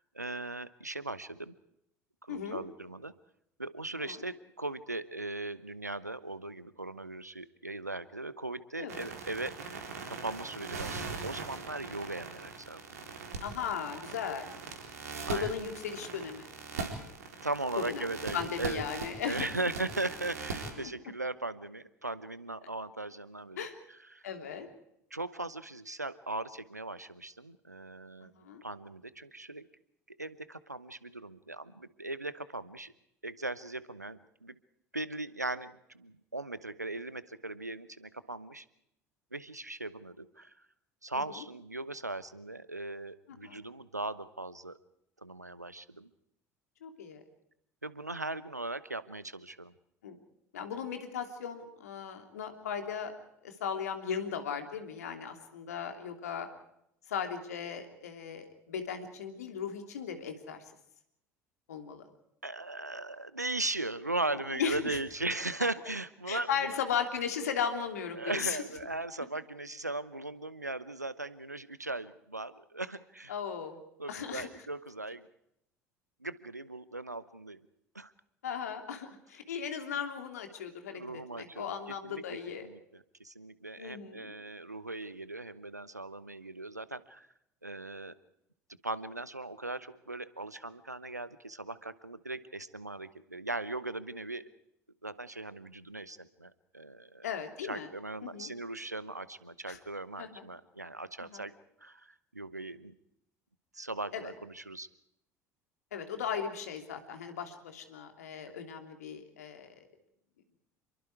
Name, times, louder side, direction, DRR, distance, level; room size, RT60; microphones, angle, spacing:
voice 1, 0.0-1.5 2.2-3.1 3.6-9.5 10.1-12.8 15.3-15.6 17.4-18.8 19.2-24.3 25.1-28.3 28.6-29.7 30.1-32.9 33.2-34.6 34.9-38.6 39.3-40.5 41.0-44.8 45.2-46.1 47.8-49.7 62.4-66.8 68.1-73.3 74.0-75.3 76.2-77.6 77.9-78.1 80.9-87.3 87.6-88.1 88.8-94.4 95.0-97.3 97.6-101.5 101.8-102.9 103.7-104.9 108.5-108.6, right 2 dB, 90° right, 16 dB, 1.0 m, -38 dB
voice 2, 2.3-2.6 4.0-4.1 8.8-9.1 13.4-14.5 15.3-16.5 17.9-18.0 18.3-19.5 20.8-20.9 23.6-23.7 24.2-24.7 28.3-28.6 43.4-43.6 46.8-47.2 50.0-50.2 50.5-53.1 53.4-56.5 57.1-60.6 61.7-62.0 64.4-65.0 66.3-68.6 73.3-73.8 74.1-74.5 78.4-82.7 83.8-84.3 97.2-97.9 98.2-98.5 99.7-99.8 100.2-100.4 101.3-101.4 104.1-104.3 105.9-109.8, left 7 dB, 70° left, 6 dB, 3.2 m, -37 dB
Soma Ether Recording Electromagnetic field, 8.9-20.7, right 4 dB, 75° right, 4.1 m, -41 dB
28.5 x 22.5 x 4.8 m, 0.77 s
figure-of-eight pair, 65°, 9 cm